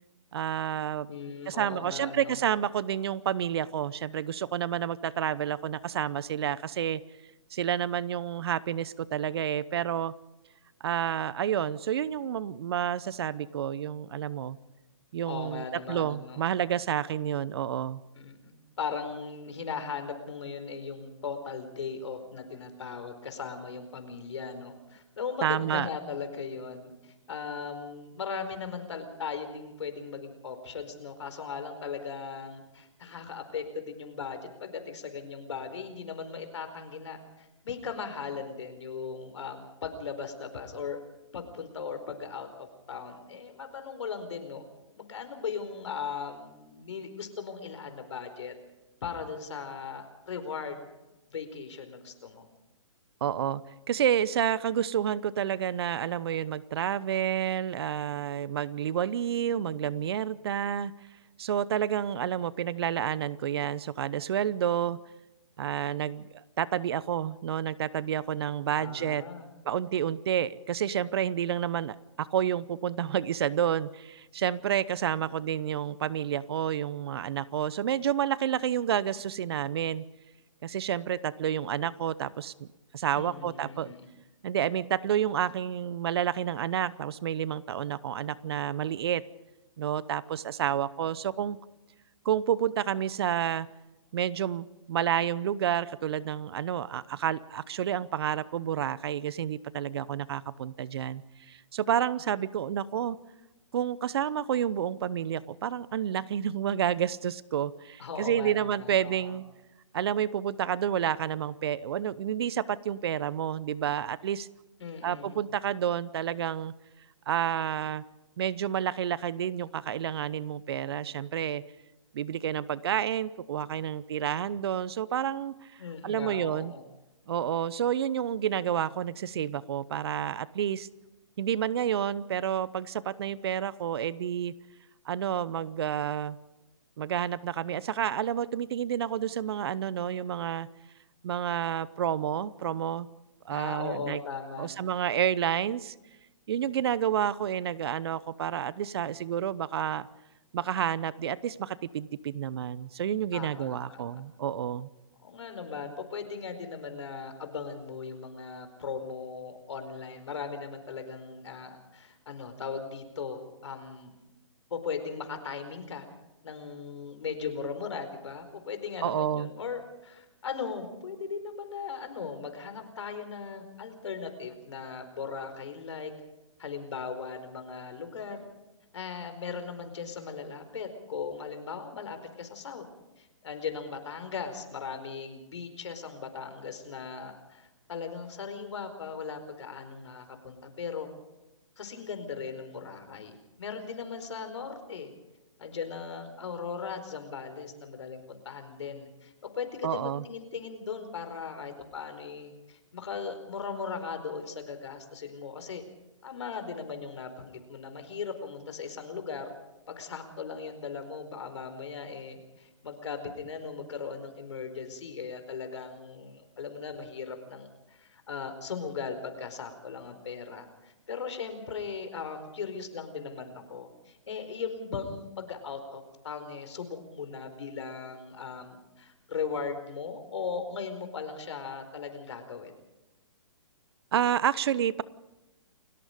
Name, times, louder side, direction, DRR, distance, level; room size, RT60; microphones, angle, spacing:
voice 1, 0.3-1.1 1.5-7.0 7.5-10.1 10.8-14.6 15.1-18.0 25.4-25.9 53.2-53.6 53.9-60.9 61.4-65.0 65.6-66.3 66.6-69.2 69.6-80.0 80.6-82.7 82.9-83.9 84.4-89.2 89.8-91.6 92.2-93.7 94.1-103.2 103.7-109.4 109.9-114.5 115.0-116.7 117.3-118.0 118.4-121.6 122.1-125.5 126.0-126.7 127.3-130.9 131.4-134.5 135.1-136.4 137.0-140.7 141.2-143.1 143.4-144.2 144.6-145.9 146.5-150.1 150.5-154.9 169.0-169.5 199.8-200.2 234.1-235.0, right 10 dB, 55° right, 20 dB, 0.8 m, -29 dB
voice 2, 1.1-2.4 15.2-16.4 18.2-41.0 41.3-44.6 45.0-48.5 49.0-50.9 51.3-52.5 68.7-69.5 83.1-84.1 108.0-109.4 114.8-115.4 125.8-126.8 143.5-144.7 153.3-154.0 155.2-164.1 164.7-166.1 166.4-176.1 176.6-178.5 178.9-182.8 183.2-191.1 191.8-195.1 195.6-205.8 206.2-209.5 209.9-232.7, left 6 dB, 65° left, 8 dB, 4.6 m, -38 dB
29.5 x 17.5 x 5.2 m, 1.0 s
hypercardioid pair, 140°, 16 cm